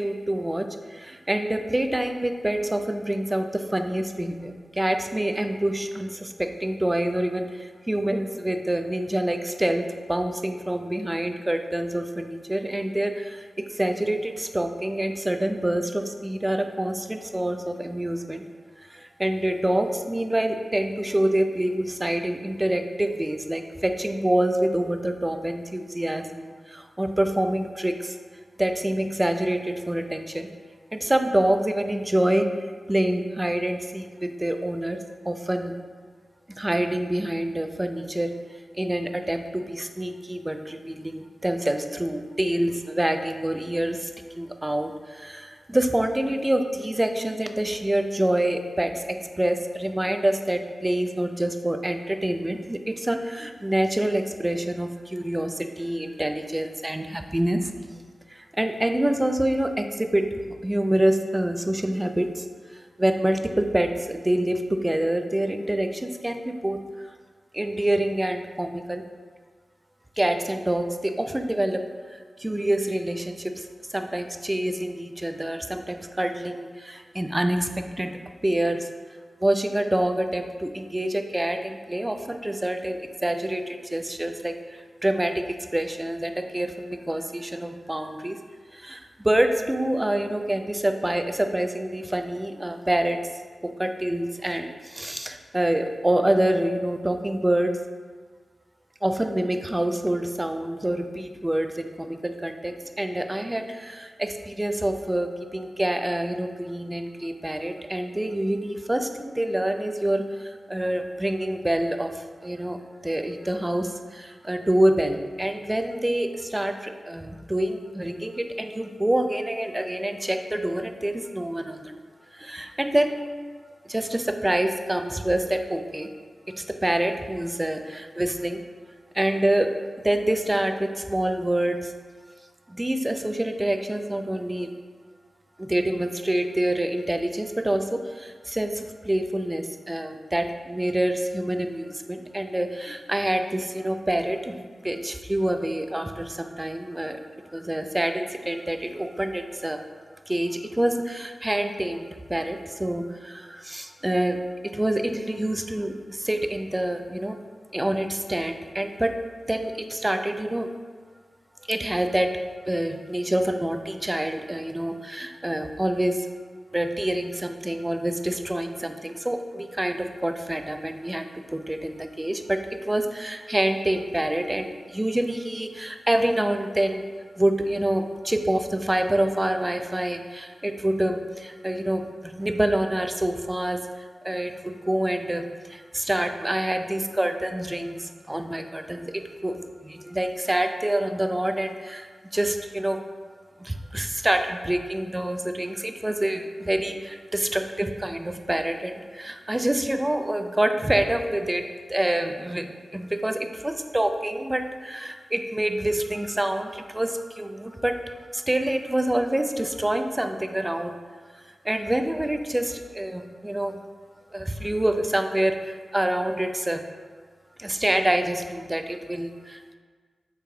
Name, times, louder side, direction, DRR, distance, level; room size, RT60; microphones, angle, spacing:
voice 1, 0.0-9.8 10.1-18.4 18.9-28.2 28.6-30.5 30.9-35.7 36.6-38.3 38.8-44.1 44.4-57.7 58.3-60.3 60.6-62.5 62.7-67.1 67.5-69.0 70.2-78.9 79.4-88.4 88.7-93.3 93.6-97.8 99.0-112.8 113.0-121.9 122.3-123.2 123.9-126.1 126.5-128.6 129.1-129.7 130.0-131.9 132.7-134.7 135.6-147.2 147.5-149.8 150.3-157.4 157.7-159.1 159.5-160.7 161.7-162.4 162.7-166.3 166.7-177.0 177.4-183.9 184.2-193.0 193.6-208.0 208.3-210.9 211.3-213.8 214.3-216.8 217.6-219.7, right 1 dB, 20° right, 6 dB, 0.3 m, -26 dB
5.2 x 3.1 x 2.2 m, 1.5 s
cardioid pair, 45°, 0 cm